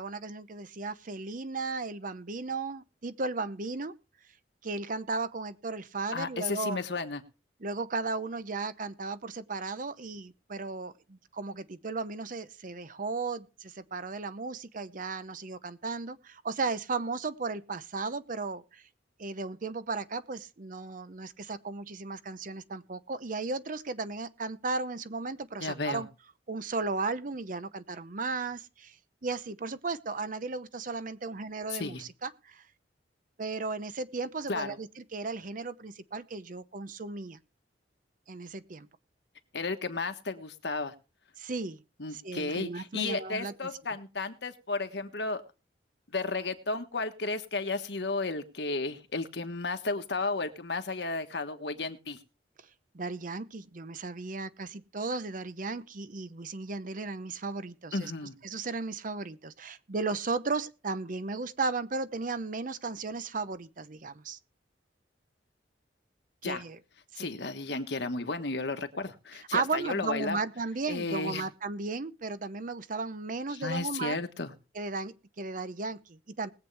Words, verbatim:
una canción que decía Felina, El Bambino, Tito el Bambino, que él cantaba con Héctor el Father, Ah, ese sí me luego suena. luego cada uno ya cantaba por separado y pero como que Tito el Bambino se se dejó, se separó de la música y ya no siguió cantando. O sea, es famoso por el pasado, pero, eh, de un tiempo para acá, pues no no es que sacó muchísimas canciones tampoco. Y hay otros que también cantaron en su momento, pero Ya sacaron veo. un solo álbum y ya no cantaron más, y así. Por supuesto, a nadie le gusta solamente un género de Sí. música, pero en ese tiempo se podría Claro. decir que era el género principal que yo consumía, en ese tiempo. Era el que más te gustaba. Sí, sí, el que Okey. más me Y llamaba de la estos atención. cantantes, por ejemplo, de reguetón, ¿cuál crees que haya sido el que el que más te gustaba o el que más haya dejado huella en ti? Daddy Yankee, yo me sabía casi todas de Daddy Yankee y Wisin y Yandel eran mis favoritos, esos Ujú. esos eran mis favoritos. De los otros también me gustaban, pero tenían menos canciones favoritas, digamos. Ya. Que sí. Sí, Daddy Yankee era muy bueno, yo lo recuerdo. Sí, Ah, hasta bueno, yo lo Don bailaba. Omar también, Don Eh Omar también, pero también me gustaban menos de Ah, Don es Omar cierto. que de Dan que de Daddy Yankee. Y tam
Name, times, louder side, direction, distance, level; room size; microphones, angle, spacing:
voice 1, 0.0-3.9 4.6-6.8 7.6-18.8 19.2-26.1 26.5-29.0 29.2-32.7 33.4-37.4 38.3-38.9 41.4-41.8 42.1-43.5 52.9-58.1 58.4-64.4 66.4-66.8 67.1-67.3 69.5-74.2 74.7-76.5, right 3 dB, 50° right, 0.8 m, -35 dB
voice 2, 6.1-7.2 25.6-26.0 31.7-32.0 34.5-34.7 39.5-40.9 42.0-45.4 46.1-52.2 57.9-58.4 66.4-66.6 67.2-70.4 70.9-71.4 73.5-74.5, left 3 dB, 70° left, 1.4 m, -33 dB
20.5 x 8.1 x 3.4 m
head